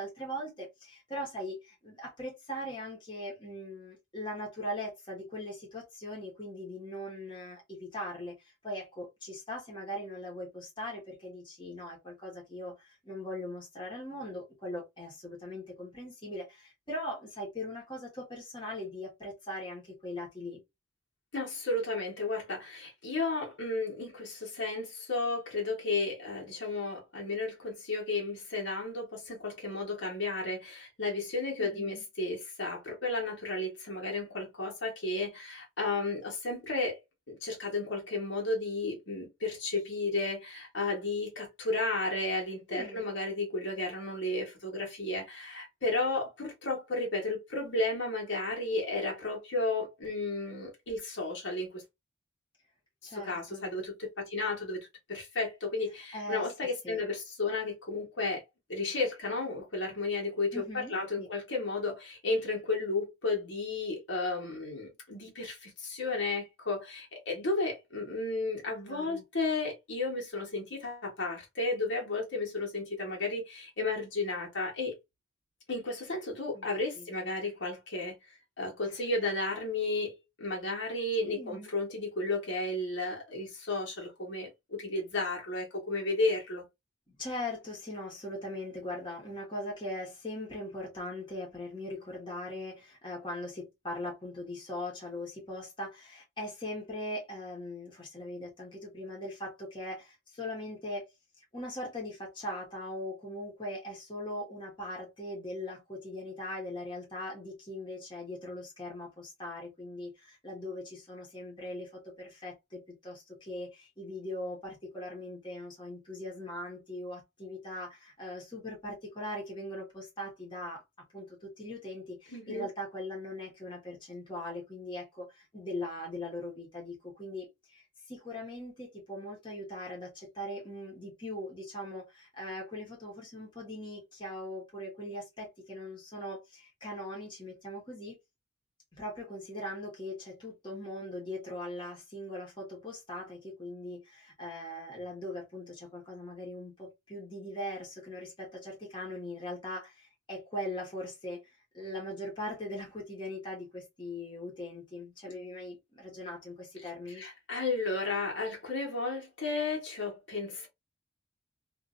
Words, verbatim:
altre volte, però sai, mhmm, apprezzare anche, mhmm, la naturalezza di quelle situazioni e quindi di non eh, evitarle. Poi ecco, ci sta se magari non la vuoi postare perché dici: "No, è qualcosa che io non voglio mostrare al mondo", quello è assolutamente comprensibile, però sai, per una cosa tua personale di apprezzare anche quei lati lì. Assolutamente. Guarda, io, mhmm, in questo senso credo che, ehm, diciamo, almeno il consiglio che mi stai dando possa in qualche modo cambiare la visione che ho di me Mh-mh. stessa. Proprio la naturalezza magari è un qualcosa che, uhm, ho sempre, mhmm, cercato in qualche modo di, mhmm, percepire, uhm, di catturare all'interno Mh. magari di quello che erano le fotografie. Però purtroppo, ripeto, il problema magari era proprio, mhmm, il social in questo caso, sai, Certo. dove tutto è patinato, dove tutto è perfetto. Quindi una Eh, volta sì, che sei una sì. persona che comunque ricerca, no, quell'armonia di cui ti ho Mh-mh. parlato, in Sì. qualche modo entra in quel loop di uhm, di perfezione, ecco, e e dove, mhmm, a Chiaro. volte io mi sono sentita a parte, dove a volte mi sono sentita magari emarginata e in questo senso tu Ho avresti capito. magari qualche, uhm, consiglio da darmi, magari nei Sì. confronti di quello che è il il social, come utilizzarlo, ecco, come vederlo? Certo, sì, no, assolutamente. Guarda, una cosa che è sempre importante a parer mio ricordare, ehm, quando si parla appunto di social o si posta, è sempre, ehm, forse l'avevi detto anche tu prima, del fatto che è solamente una sorta di facciata o comunque è solo una parte della quotidianità e della realtà di chi invece è dietro lo schermo a postare, quindi laddove ci sono sempre le foto perfette piuttosto che i video particolarmente, non so, entusiasmanti o attività, ehm, super particolari che vengono postati da, appunto, tutti gli utenti, in Mh-mh. realtà quella non è che una percentuale, quindi ecco, della della loro vita dico. Quindi sicuramente ti può molto aiutare ad accettare, mhmm, di più, diciamo, ehm, quelle foto forse un po' di nicchia, oppure quegli aspetti che non sono canonici, mettiamo così, proprio considerando che c'è tutto un mondo dietro alla singola foto postata e che quindi, ehm, laddove appunto c'è qualcosa magari un po' più di diverso che non rispetta certi canoni, in realtà è quella forse la maggior parte della quotidianità di questi utenti. Ci avevi mai ragionato in questi termini? Allora, alcune volte ci ho pensato.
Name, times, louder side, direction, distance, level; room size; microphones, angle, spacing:
voice 1, 0.0-20.6 31.6-32.0 42.7-43.0 53.0-53.7 56.1-56.5 56.8-57.0 60.5-61.3 68.9-69.2 76.5-76.7 77.0-77.1 81.3-81.7 87.1-101.1 101.5-120.8 121.1-138.2 138.9-157.2, left 1 dB, 25° left, 1.1 m, -40 dB
voice 2, 21.3-37.0 37.3-51.8 53.0-58.4 58.7-74.9 75.7-78.2 78.6-86.6 122.3-122.7 157.2-160.7, left 2 dB, 75° left, 1.3 m, -33 dB
2.6 x 2.6 x 2.5 m
head